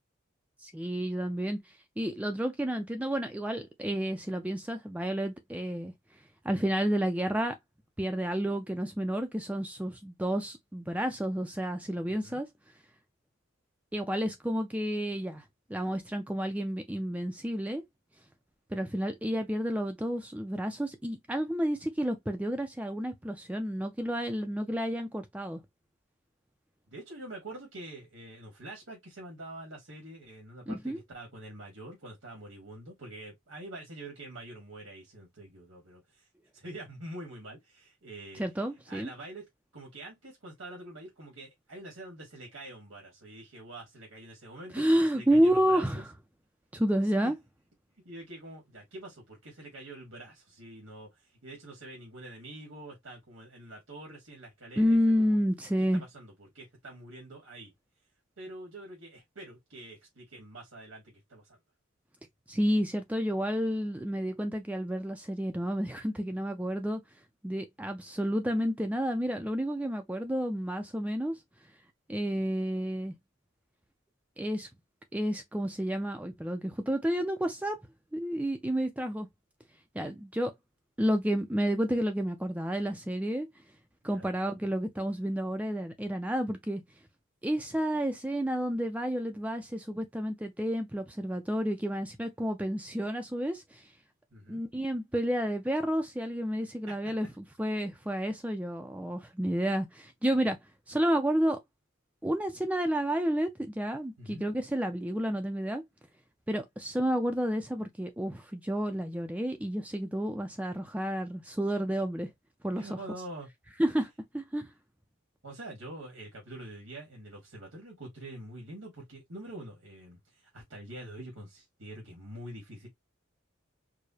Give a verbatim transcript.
Sí, yo también. Y lo otro que no entiendo, bueno, igual eh, si lo piensas, Violet eh, al final de la guerra pierde algo que no es menor, que son sus dos brazos. O sea, si lo Ujú. piensas, igual es como que ya, la muestran como alguien inve- invencible, pero al final ella pierde los dos brazos y algo me dice que los perdió gracias a alguna explosión, no que lo hay- no que la hayan cortado. De hecho, yo me acuerdo que eh, en un flashback que se mandaba en la serie, en una parte que Ujú. estaba con el mayor, cuando estaba moribundo, porque a mí me parece, yo creo que el mayor muere ahí, si no estoy equivocado, pero se veía muy, muy mal. Eh, ¿Cierto? a la Sí. Violet, como que antes, cuando estaba hablando con el mayor, como que hay una escena donde se le cae un brazo, y dije, guau, se le cayó en ese momento, y se le cayó los ¡Uh! brazos. Chuta, ¿ya? Sí. Y de que como, ya, ¿qué pasó? ¿Por qué se le cayó el brazo? Sí, no, y de hecho no se ve ningún enemigo, está como en una torre, así en la escalera, y fue como, Mm, ¿qué está sí. pasando? ¿Por qué se está muriendo ahí? Pero yo creo que espero que expliquen más adelante qué está pasando. Sí, cierto, yo igual me di cuenta que al ver la serie, no, me di cuenta que no me acuerdo de absolutamente nada. Mira, lo único que me acuerdo más o menos eh, es, es cómo se llama. Uy, perdón, que justo me estoy dando un WhatsApp y, y me distrajo. Ya, yo lo que me di cuenta que lo que me acordaba de la serie, ¿Ya? comparado que lo que estamos viendo ahora, era, era nada, porque esa escena donde Violet va a ese supuestamente templo, observatorio, que va encima es como pensión a su vez, Ujú. ni en pelea de perros, si alguien me dice que la Violet fu- fue, fue a eso, yo, oh, ni idea. Yo, mira, solo me acuerdo una escena de la Violet, ya, que Ujú. creo que es en la película, no tengo idea, pero solo me acuerdo de esa porque, uff, yo la lloré y yo sé que tú vas a arrojar sudor de hombre por los Oh, ojos. no. O sea, yo el capítulo de hoy día en el observatorio lo encontré muy lindo porque, número uno, eh, hasta el día de hoy yo considero que es muy difícil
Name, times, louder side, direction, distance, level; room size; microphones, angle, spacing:
voice 1, 0.6-1.6 2.0-5.9 6.4-7.6 8.0-12.5 13.9-15.4 15.7-17.8 18.7-25.6 30.7-31.0 38.4-39.1 44.7-46.0 46.7-47.4 54.8-56.0 62.5-67.0 67.4-71.4 72.1-73.1 74.4-74.7 75.1-77.8 78.1-79.3 79.9-80.5 81.0-83.5 84.0-86.8 87.4-93.9 94.5-100.6 100.9-101.6 102.2-105.8 106.5-112.3 112.6-113.0 113.8-114.7, equal, 5° right, 0.4 m, -30 dB
voice 2, 12.0-12.4 26.9-36.3 36.5-38.4 38.9-44.9 45.1-46.0 47.0-47.3 48.0-55.4 55.9-57.7 58.4-61.6 84.0-84.3 94.3-94.6 96.9-97.1 104.2-104.4 112.7-113.5 115.4-122.9, right 1 dB, 90° right, 1.6 m, -46 dB
4.7 x 2.1 x 2.7 m
head